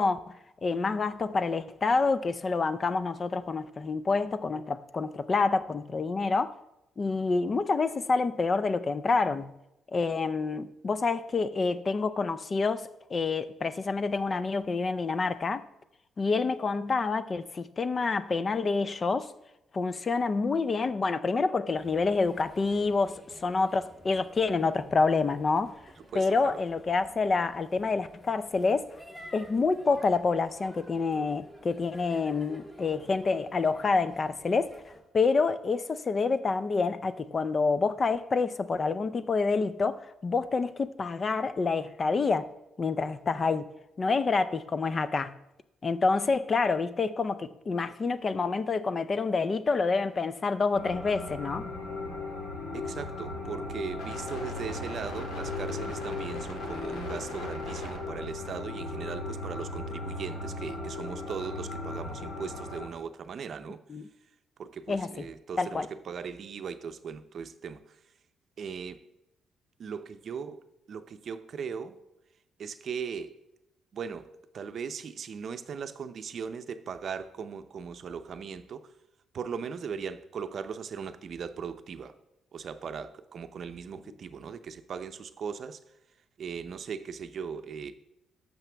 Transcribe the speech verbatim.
eh, más gastos para el Estado, que eso lo bancamos nosotros con nuestros impuestos, con nuestra, con nuestra plata, con nuestro dinero, y muchas veces salen peor de lo que entraron. Eh, vos sabés que eh, tengo conocidos, eh, precisamente tengo un amigo que vive en Dinamarca, y él me contaba que el sistema penal de ellos funciona muy bien. Bueno, primero porque los niveles educativos son otros, ellos tienen otros problemas, ¿no? Pero en lo que hace la, al tema de las cárceles, es muy poca la población que tiene, que tiene eh, gente alojada en cárceles, pero eso se debe también a que cuando vos caes preso por algún tipo de delito, vos tenés que pagar la estadía mientras estás ahí. No es gratis como es acá. Entonces, claro, viste, es como que imagino que al momento de cometer un delito lo deben pensar dos o tres veces, ¿no? Exacto, porque visto desde ese lado, las cárceles también son como un gasto grandísimo para el Estado y en general pues para los contribuyentes, que, que somos todos los que pagamos impuestos de una u otra manera, ¿no? Porque pues así, eh, todos tenemos cual. que pagar el I V A y todo, bueno, todo este tema. Eh, lo que yo, lo que yo creo es que, bueno, tal vez si, si no está en las condiciones de pagar como, como su alojamiento, por lo menos deberían colocarlos a hacer una actividad productiva. O sea, para, como con el mismo objetivo, ¿no? De que se paguen sus cosas, eh, no sé, qué sé yo, eh,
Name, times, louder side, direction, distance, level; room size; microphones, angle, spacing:
voice 1, 0.0-6.5 7.0-9.5 9.9-15.6 16.2-19.3 19.7-25.8 26.2-29.0 29.3-34.8 35.1-42.5 42.8-43.7 44.0-45.4 45.8-51.7 63.9-64.0 64.9-65.3 65.6-65.9, left 4 dB, 35° left, 0.5 m, -28 dB
sound 1, 21.8-35.0, equal, 15° left, 2.5 m, -52 dB
voice 2, 26.1-26.6 52.7-63.8 64.6-68.1 68.6-69.0 69.8-72.0 72.6-73.4 73.9-78.9 79.3-82.2 82.5-85.8 86.4-87.9, right 6 dB, 55° right, 0.6 m, -38 dB
sound 2, 50.7-62.9, left 2 dB, 90° left, 1.9 m, -36 dB
12.0 x 6.8 x 3.4 m
cardioid pair, 90°, 0 cm